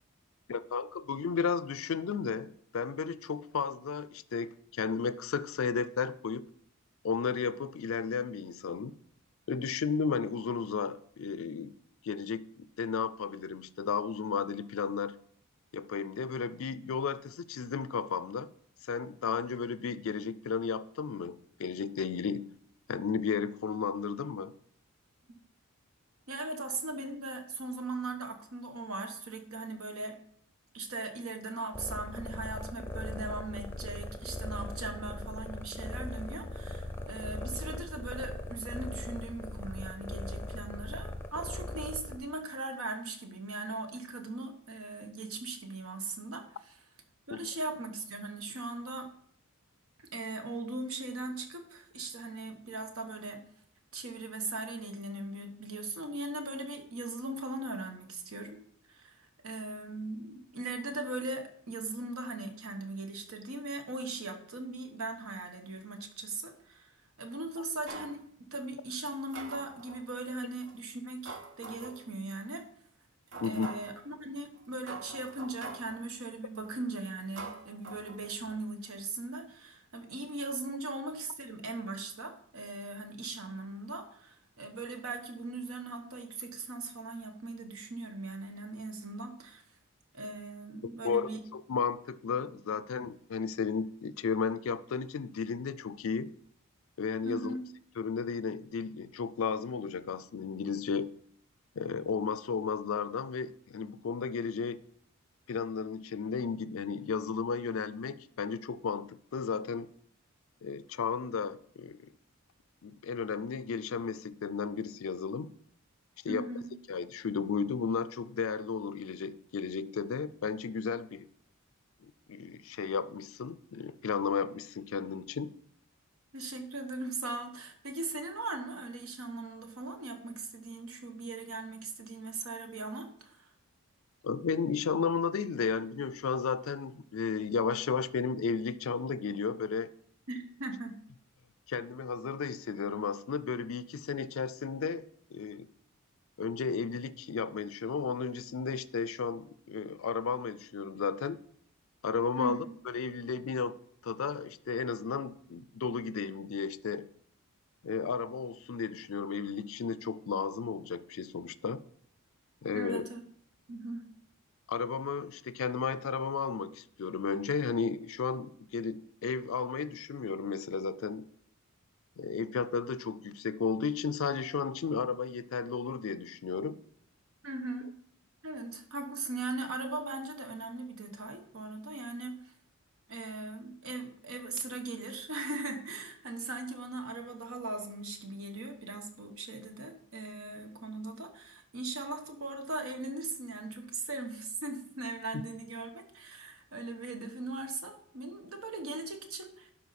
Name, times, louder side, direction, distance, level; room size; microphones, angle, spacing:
voice 1, 0.5-6.4 7.0-8.9 9.5-11.7 12.0-15.1 15.7-18.5 18.8-22.5 22.9-24.5 47.3-47.5 67.6-67.7 73.4-73.7 91.0-96.3 97.0-97.5 98.0-101.1 101.8-104.8 105.5-109.9 110.6-112.1 112.8-115.5 116.2-116.5 116.9-121.3 122.0-125.5 134.2-139.9 141.7-145.0 145.3-145.7 146.4-151.4 152.0-153.8 154.0-157.1 157.8-161.8 162.6-163.1 164.7-171.3 172.2-176.8 195.3-195.4, left 5 dB, 70° left, 0.4 m, -33 dB
voice 2, 26.3-30.2 30.7-46.8 47.3-49.1 50.1-53.4 53.9-58.6 58.9-68.2 68.5-72.6 73.4-89.6 90.1-91.4 97.2-97.6 116.3-116.7 126.3-133.5 140.3-140.9 152.4-152.7 162.7-163.2 163.7-164.0 177.4-177.9 178.4-182.5 183.1-199.7, right 2 dB, 75° right, 1.2 m, -39 dB
sound 1, 31.7-42.2, left 1 dB, 10° left, 0.6 m, -39 dB
sound 2, 67.9-68.2 69.1-70.0 70.6-70.8 71.3-72.1 72.6-72.7 73.3-74.0 74.6-74.7 74.9-76.0 76.6-76.8 77.4-78.6 78.9-79.0, right 3 dB, 55° right, 0.9 m, -44 dB
12.0 x 4.4 x 4.1 m
head